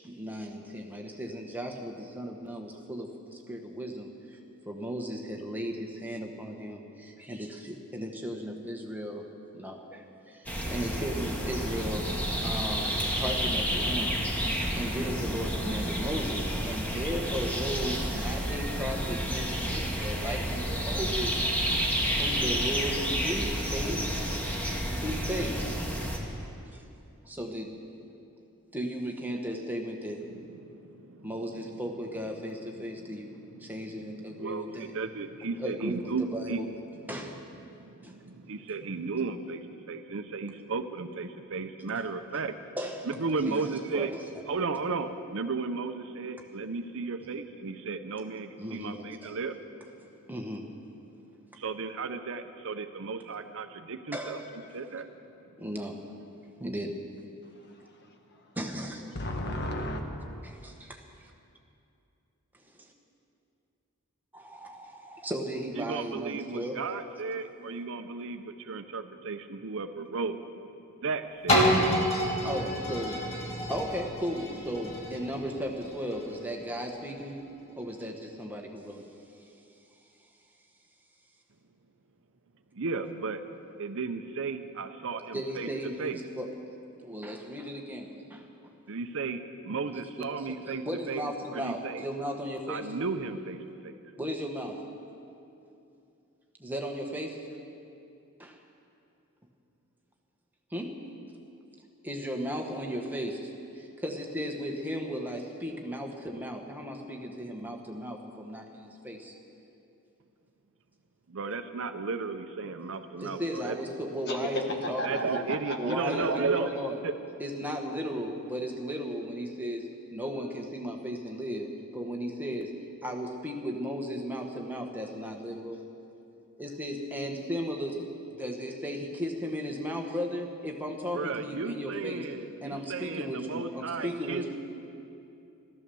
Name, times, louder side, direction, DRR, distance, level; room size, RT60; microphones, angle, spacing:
voice 1, 0.0-4.4 4.6-9.3 9.5-12.1 12.4-14.2 14.7-21.5 22.2-24.1 24.9-26.1 26.7-26.8 27.2-27.7 28.7-30.2 31.2-34.9 35.6-36.7 37.1-37.4 38.0-38.1 42.8-43.1 43.4-43.7 43.9-44.5 48.6-49.3 50.3-50.7 54.1-54.4 55.6-56.0 56.6-56.9 58.6-59.2 60.4-61.3 62.7-62.9 64.3-66.8 72.4-73.3 73.7-77.4 77.7-79.1 85.3-86.5 87.0-88.5 90.2-92.9 94.2-94.8 96.6-97.4 98.4-98.6 100.7-101.0 102.0-109.3 113.2-115.5 115.8-117.0 117.4-122.7 123.0-125.8 126.6-128.1 128.4-132.2 132.6-134.6, equal, 10° right, 1 dB, 1.3 m, -36 dB
sound 1, 10.5-26.2, equal, 5° left, 1.6 m, -30 dB
voice 2, 30.3-31.3 32.7-36.6 36.9-37.0 37.7-42.6 43.0-44.1 44.5-49.6 51.5-55.0 65.8-70.4 71.0-71.7 82.7-83.4 83.8-85.7 86.0-86.2 88.9-92.0 92.7-94.0 111.3-113.8 115.0-116.7 117.0-117.1 131.1-134.4, right 4 dB, 60° right, 9 dB, 0.7 m, -34 dB
voice 3, 57.5-58.5 59.1-60.0 114.3-114.4 115.0-115.2 115.5-115.9, left 1 dB, 50° left, 3 dB, 1.4 m, -35 dB
sound 2, 71.5-77.2 77.8-77.9, equal, 30° left, 2.0 m, -29 dB
13.5 x 13.0 x 7.0 m, 2.7 s
head